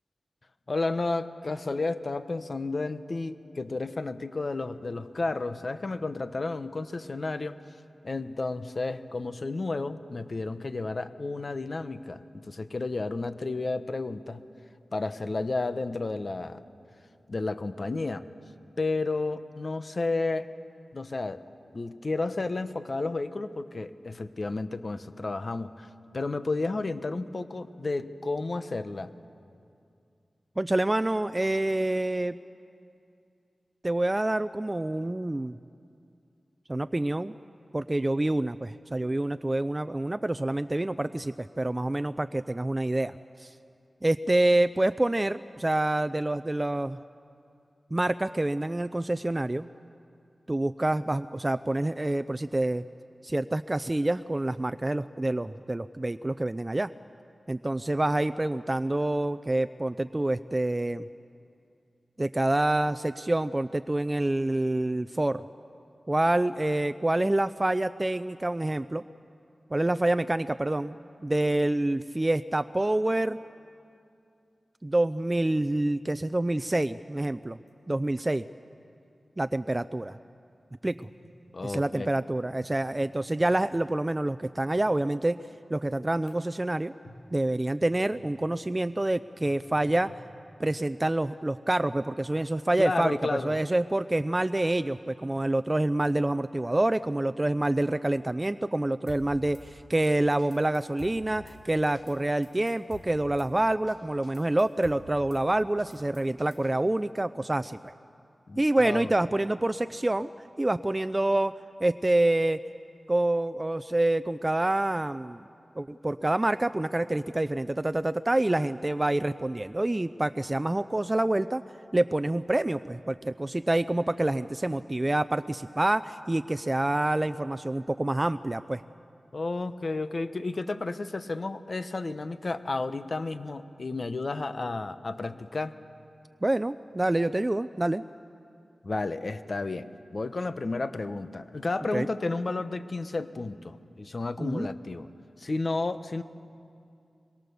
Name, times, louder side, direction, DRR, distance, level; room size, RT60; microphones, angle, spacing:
voice 1, 0.7-7.6 8.0-14.5 14.9-16.6 17.3-18.2 18.8-20.5 20.9-21.4 21.7-25.9 26.1-29.1 81.5-82.1 92.8-93.6 108.5-109.1 129.3-135.7 138.8-145.1 145.4-146.2, left 3 dB, 55° left, 11 dB, 1.0 m, -32 dB
voice 2, 30.6-32.4 33.8-35.5 36.7-37.3 37.7-43.1 43.4-43.5 44.0-47.0 47.9-49.7 50.5-52.8 53.2-56.9 57.5-61.1 62.2-65.4 66.1-69.0 69.7-73.4 74.8-77.6 77.9-78.5 79.4-80.2 80.8-81.1 81.6-85.4 85.7-86.9 87.3-90.1 90.6-107.9 108.6-110.3 110.6-111.5 111.8-112.6 113.1-115.4 115.8-121.6 121.9-128.8 136.4-138.0 141.9-142.1 144.4-144.7, right 1 dB, 25° right, 12 dB, 0.5 m, -27 dB
sound 1, 77.7-77.8 78.0-78.1 79.0-80.1 80.9-81.8 82.6-84.0 84.7-85.0 85.7-86.0 86.3-86.6 87.0-87.3 87.8-88.6 89.4-90.3, left 1 dB, 85° left, 3.1 m, -52 dB
Drum kit / Snare drum, 99.1-99.6 100.0-100.1 100.4-101.6 101.9-102.2 102.4-103.5 103.9-104.0 104.2-105.4 105.8-106.7, left 2 dB, 70° left, 2.9 m, -49 dB
24.0 x 22.0 x 7.0 m, 2.5 s
wide cardioid pair, 65°, 0 cm